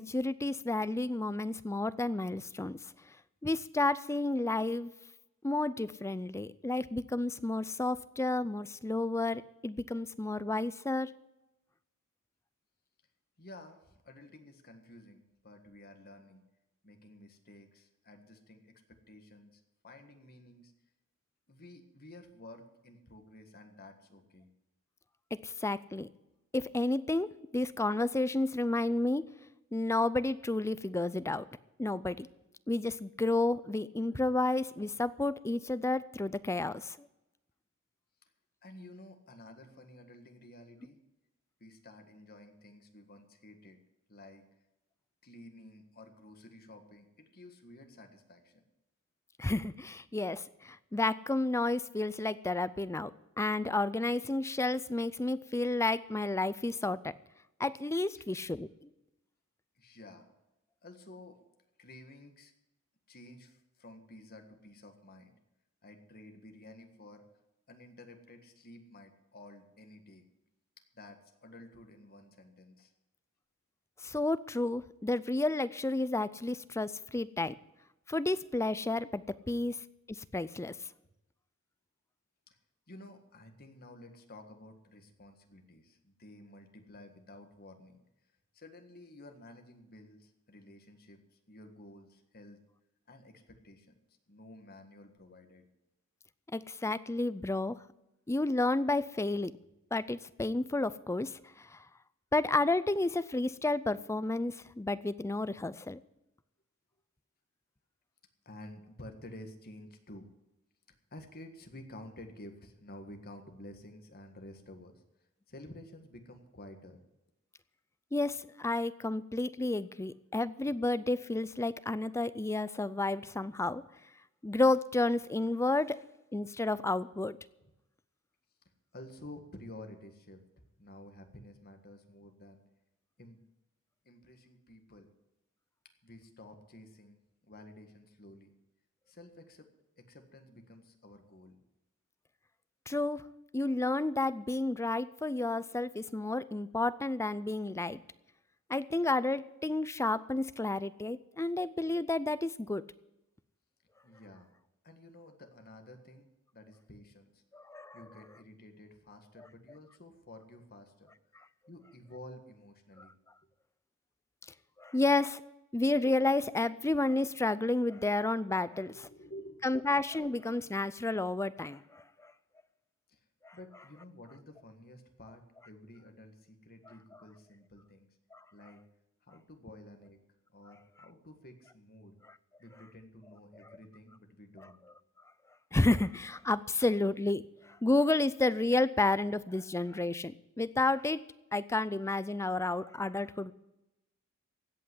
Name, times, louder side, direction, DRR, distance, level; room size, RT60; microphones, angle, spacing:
voice 1, 0.0-2.8 3.4-4.9 5.4-11.1 25.4-26.1 26.5-29.3 29.7-31.4 31.8-32.3 32.7-37.0 49.4-53.1 53.4-57.1 57.6-58.9 74.0-77.5 78.1-79.8 80.1-80.7 96.5-97.8 98.3-99.5 99.9-101.8 102.3-106.0 118.1-123.8 124.4-126.0 126.3-127.4 142.9-148.0 148.7-152.8 157.5-158.0 164.8-165.4 165.7-168.9 169.6-172.3 173.4-173.6 178.3-178.4 185.7-191.2 191.5-193.5, left 2 dB, 15° left, 16 dB, 0.4 m, -31 dB
voice 2, 13.4-16.4 16.8-20.7 21.5-24.5 38.2-38.3 38.6-41.0 41.6-43.8 44.1-44.5 45.2-48.6 58.2-58.3 59.8-60.3 60.8-61.4 61.8-62.5 63.1-65.4 65.8-67.2 67.7-70.3 70.9-72.9 82.5-82.6 82.9-88.0 88.5-92.6 93.1-94.0 94.3-95.6 108.5-110.3 111.1-115.0 115.5-117.0 127.6-127.7 128.9-132.6 133.2-133.4 134.0-135.1 136.0-137.2 137.4-138.5 139.1-139.7 140.0-141.6 154.0-154.5 154.8-157.4 157.9-161.1 161.7-163.1 168.9-169.7 173.1-173.2 173.5-178.2 178.5-178.8 179.2-180.2 180.5-182.2 182.6-184.8, left 1 dB, 45° left, 6 dB, 1.7 m, -52 dB
16.0 x 5.7 x 9.6 m, 0.93 s
head